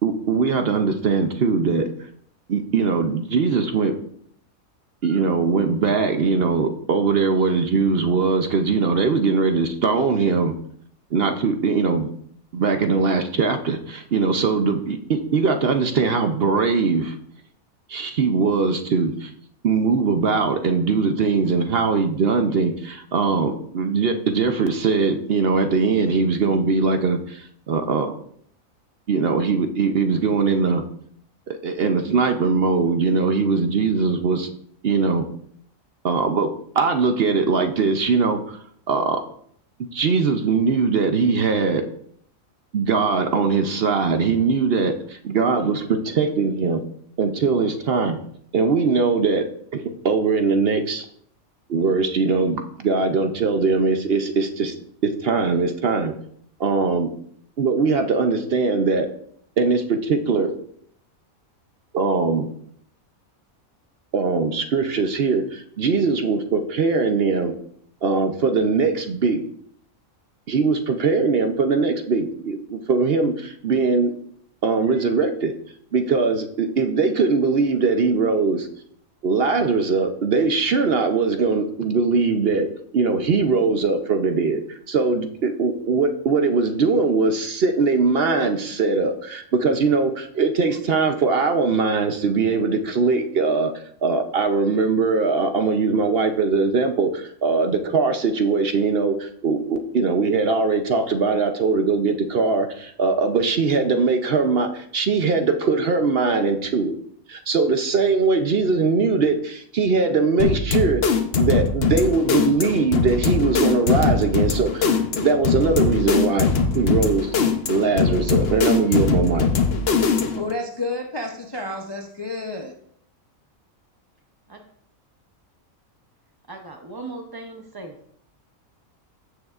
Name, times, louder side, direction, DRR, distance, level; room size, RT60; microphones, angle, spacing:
voice 1, 0.0-1.9 2.5-4.0 5.0-10.5 11.1-12.1 12.5-17.1 17.9-19.3 19.6-28.1 29.1-30.8 31.6-34.5 34.8-35.3 36.0-36.5 36.8-38.6 38.9-39.2 39.9-41.8 42.7-46.8 47.2-48.2 48.5-49.4 49.7-51.1 51.7-54.7 55.0-56.1 56.6-57.1 57.6-59.1 59.6-60.5 61.9-62.5 64.1-67.5 68.0-69.4 70.5-74.1 74.6-75.5 75.9-78.7 79.2-82.7 82.9-93.7 94.0-107.0 107.3-111.0 111.4-114.8 115.1-116.5 116.7-117.3 117.7-119.5, right 4 dB, 55° right, 7 dB, 0.8 m, -21 dB
sound 1, 110.4-120.5, left 5 dB, 50° left, 0.9 m, -21 dB
voice 2, 120.3-122.8, left 2 dB, 30° left, 3 dB, 0.4 m, -30 dB
voice 3, 126.5-128.0, right 3 dB, 35° right, 3 dB, 0.3 m, -37 dB
15.0 x 6.5 x 2.4 m, 0.65 s
omnidirectional pair, 1.4 m